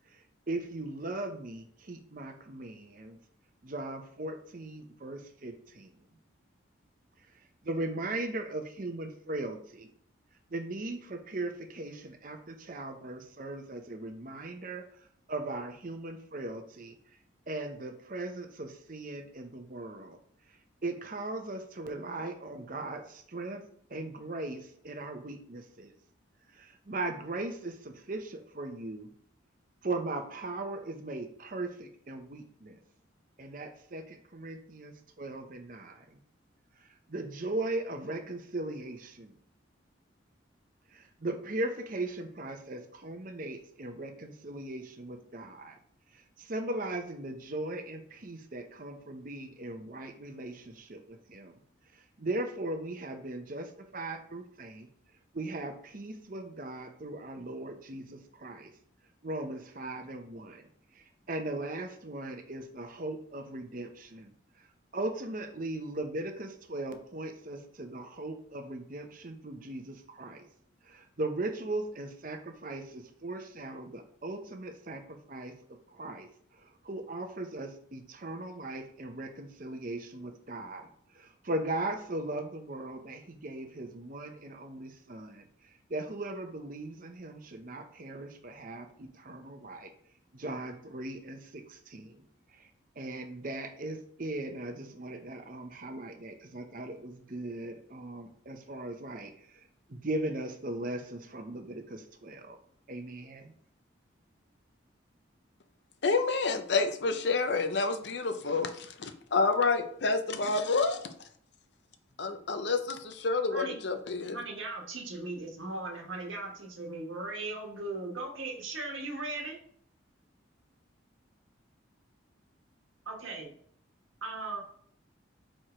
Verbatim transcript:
If you love me, keep my commands. John fourteen, verse fifteen. The reminder of human frailty. The need for purification after childbirth serves as a reminder of our human frailty and the presence of sin in the world. It calls us to rely on God's strength and grace in our weaknesses. My grace is sufficient for you, for my power is made perfect in weakness. And that's Second Corinthians twelve and nine. The joy of reconciliation. The purification process culminates in reconciliation with God, symbolizing the joy and peace that come from being in right relationship with Him. Therefore, we have been justified through faith. We have peace with God through our Lord Jesus Christ. Romans five and one. And the last one is the hope of redemption. Ultimately, Leviticus twelve points us to the hope of redemption through Jesus Christ. The rituals and sacrifices foreshadow the ultimate sacrifice of Christ, who offers us eternal life and reconciliation with God. For God so loved the world that He gave His one and only Son, that whoever believes in Him should not perish but have eternal life. John three and sixteen. And that is it. And I just wanted to um, highlight that because I thought it was good um, as far as like giving us the lessons from Leviticus twelve. Amen. Amen. Thanks for sharing. That was beautiful. All right, Pastor Barbara. Uh, unless Sister Shirley want to jump in. Honey, y'all teaching me this morning. Honey, y'all teaching me real good. Go ahead, Shirley. You ready? Okay. Uh,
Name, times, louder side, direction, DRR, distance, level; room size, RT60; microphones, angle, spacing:
voice 1, 0.1-3.2 3.6-5.9 7.3-9.9 10.5-14.8 15.3-17.0 17.5-20.2 20.8-23.6 23.9-25.9 26.5-29.1 29.8-32.8 33.4-36.2 36.8-39.3 40.9-45.8 46.1-51.6 51.9-54.9 55.3-58.7 59.2-64.3 64.6-64.7 64.9-70.5 70.8-80.9 81.1-89.9 90.3-92.2 92.5-92.7 93.0-102.6 102.9-103.5, right 2 dB, 45° right, 5 dB, 0.8 m, -38 dB
voice 2, 106.0-111.0 112.2-114.4, left 3 dB, 60° left, 8 dB, 0.6 m, -29 dB
voice 3, 114.3-119.6 123.0-123.5 124.2-124.6, right 2 dB, 85° right, 1 dB, 1.5 m, -38 dB
4.8 x 4.4 x 4.4 m, 0.63 s
head